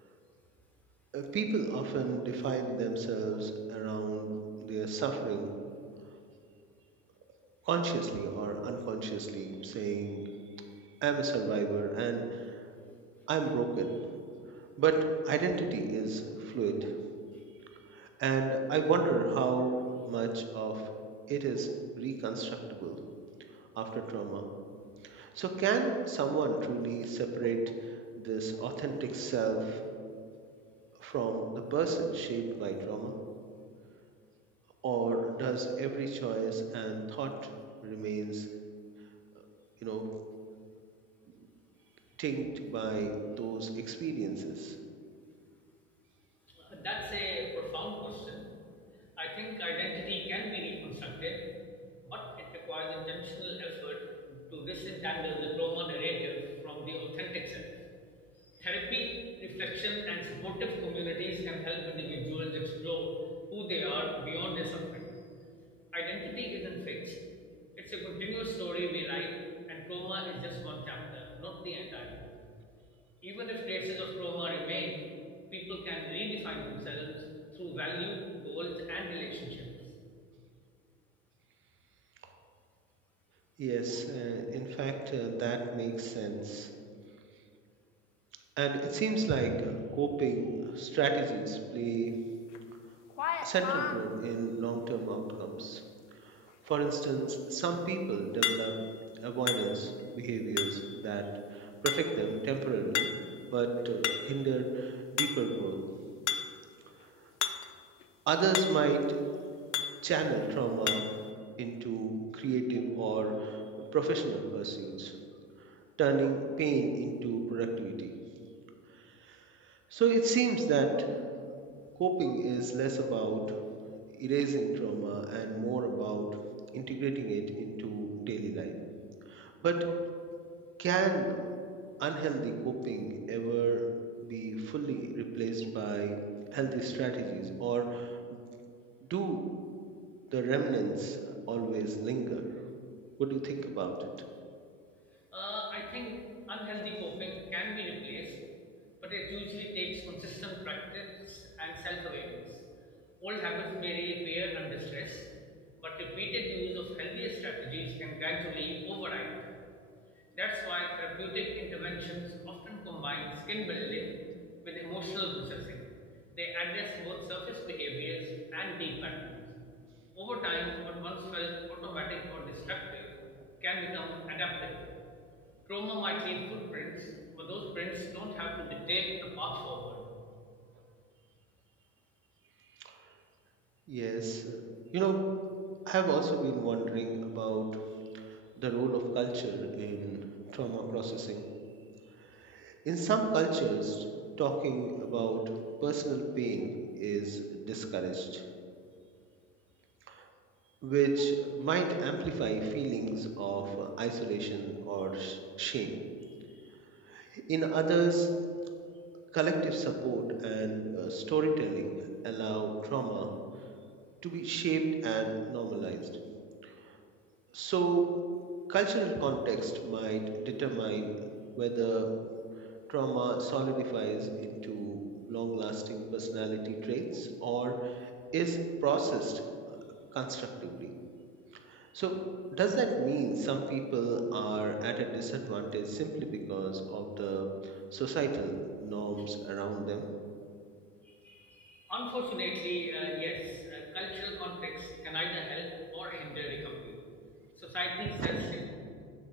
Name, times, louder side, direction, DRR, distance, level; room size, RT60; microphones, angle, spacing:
voice 1, 1.1-5.5 7.6-10.2 11.0-12.6 13.3-14.0 14.8-16.9 17.9-19.7 20.1-20.9 21.3-21.7 22.0-22.9 23.5-24.4 25.0-29.8 31.0-33.1 34.8-37.5 37.8-38.5 39.8-40.0 42.2-44.8 83.6-86.7 88.6-92.1 93.4-95.8 96.2-96.4 96.7-98.7 99.2-101.2 101.5-103.1 103.5-105.7 107.0-107.1 108.3-109.2 110.0-111.0 111.6-113.6 113.9-115.2 116.0-118.1 119.2-121.2 122.0-123.6 124.2-126.3 126.7-128.7 129.3-129.9 130.8-131.4 132.0-133.9 134.2-136.2 136.5-138.4 139.1-139.4 140.3-142.4 143.2-144.0 182.8-183.0 183.9-184.6 184.9-185.3 185.9-187.8 188.1-191.4 192.2-194.1 194.4-196.7 196.9-198.4 200.1-200.3 200.8-206.0 207.1-208.3 209.3-213.3 214.2-216.0 216.6-217.0 217.5-218.1 218.7-221.1 221.6-222.1 222.9-225.0 225.3-229.4 229.7-229.8 230.1-230.9 231.7-232.2 232.5-240.1 248.2-248.3, right 5 dB, 35° right, 6 dB, 0.8 m, -32 dB
voice 2, 46.6-48.4 49.2-51.4 52.1-54.0 54.3-57.7 58.4-63.1 63.5-65.1 65.9-67.2 67.8-69.3 69.7-72.3 73.2-75.1 75.5-77.3 77.5-79.9 145.3-146.2 146.5-148.4 149.0-152.6 153.2-155.3 155.8-159.3 160.3-164.1 164.6-165.8 166.3-169.4 170.1-173.1 173.6-174.8 175.7-180.0 241.0-247.0 247.6-248.6, equal, 5° left, -3 dB, 1.7 m, -38 dB
sound 1, 92.5-92.6 93.1-94.0 98.4-98.9 99.5-100.0 100.6-101.0 101.9-102.3 102.9-103.3 103.8-104.4 105.2-105.6 106.3-106.6 107.4-107.7 108.0-108.1 108.5-108.9 109.7-110.1 110.9-111.2, left 10 dB, 70° left, 0.6 m, -33 dB
6.5 x 3.8 x 6.1 m, 2.3 s
hypercardioid pair, 75°, 36 cm